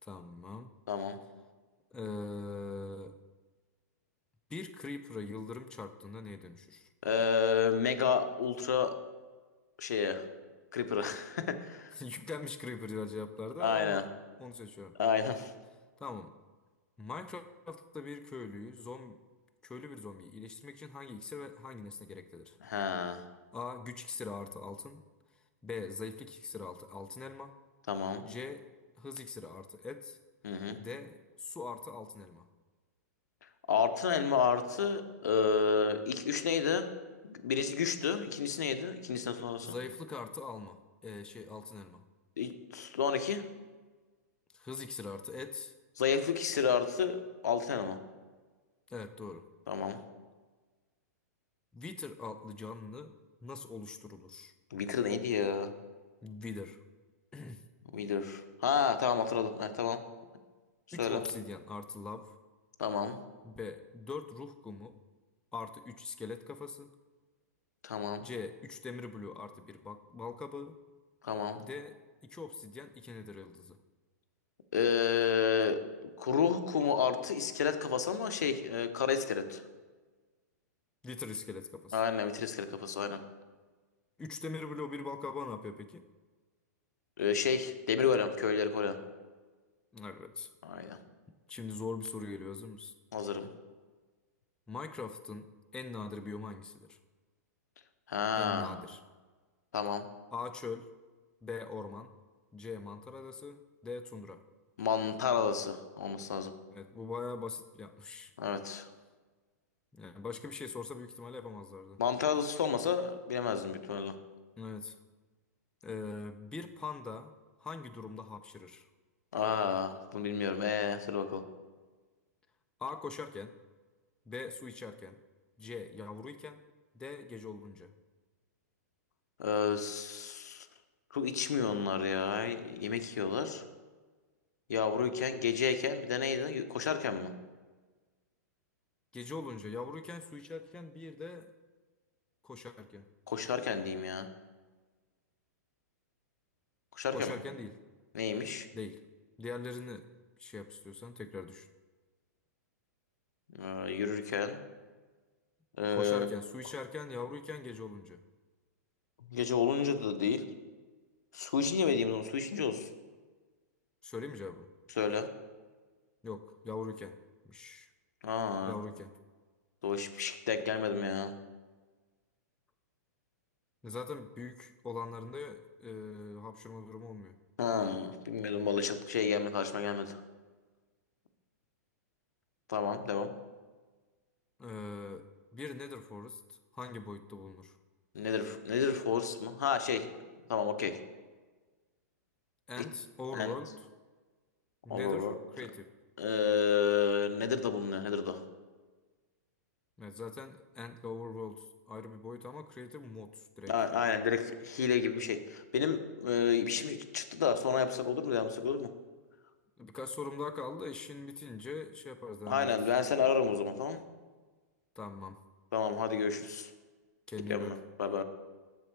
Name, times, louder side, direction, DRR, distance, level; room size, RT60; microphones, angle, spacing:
voice 1, 0.0-0.7 1.9-3.2 4.5-6.9 11.9-14.1 14.4-14.9 16.0-16.3 17.0-19.2 19.6-22.6 23.5-25.0 25.6-27.5 28.2-28.7 29.0-30.2 30.8-32.5 39.6-42.0 44.5-45.7 48.9-49.5 51.7-53.1 53.4-54.5 56.2-56.8 57.3-57.6 60.9-62.4 63.4-65.0 65.5-66.9 68.2-70.8 71.6-72.0 72.2-73.8 81.0-82.0 84.2-86.0 89.9-90.5 91.5-92.9 94.7-97.0 98.3-99.0 100.3-100.9 101.4-102.1 102.5-104.4 106.7-108.3 109.9-112.0 114.6-115.0 115.8-117.3 117.6-118.9 122.8-123.6 124.3-125.2 125.6-126.6 126.9-127.9 139.1-141.5 142.4-143.0 147.1-147.7 148.7-149.0 149.4-150.0 150.4-151.7 155.9-158.2 164.0-164.7 166.2-167.2 167.5-167.9 168.7-169.1 173.8-177.4 184.6-185.3 185.5-187.8 192.7-193.9 194.8-195.9 200.0-203.7 209.8-212.9 215.0-215.4 217.3-217.7, left 4 dB, 10° left, 7 dB, 0.4 m, -43 dB
voice 2, 0.9-1.2 7.0-8.9 9.8-10.2 10.7-11.9 13.6-14.1 15.0-15.5 22.6-23.2 27.9-28.2 30.4-30.8 33.7-36.9 37.2-39.8 42.4-43.4 46.0-48.0 49.7-50.0 54.7-55.7 57.9-60.0 61.0-61.2 62.8-63.2 67.8-68.3 71.2-71.6 74.7-79.6 81.9-83.2 87.2-89.0 90.6-91.0 93.1-93.5 98.1-98.7 99.7-100.0 104.8-106.5 108.4-108.9 112.0-114.1 119.3-121.4 129.4-130.7 131.1-133.6 134.7-137.3 143.3-144.3 147.0-147.3 148.1-148.7 153.5-154.6 155.8-156.3 159.3-160.5 161.3-162.9 165.0-165.3 168.2-168.8 169.8-171.3 177.6-180.2 182.7-183.3 188.1-190.1 190.5-191.0 193.3-193.5 194.9-195.3 196.2-198.4 203.7-208.9 212.5-214.0 215.7-216.7 217.5-218.2, left 7 dB, 75° left, 9 dB, 0.6 m, -31 dB
7.7 x 7.1 x 3.1 m, 1.3 s
hypercardioid pair, 110°, 9 cm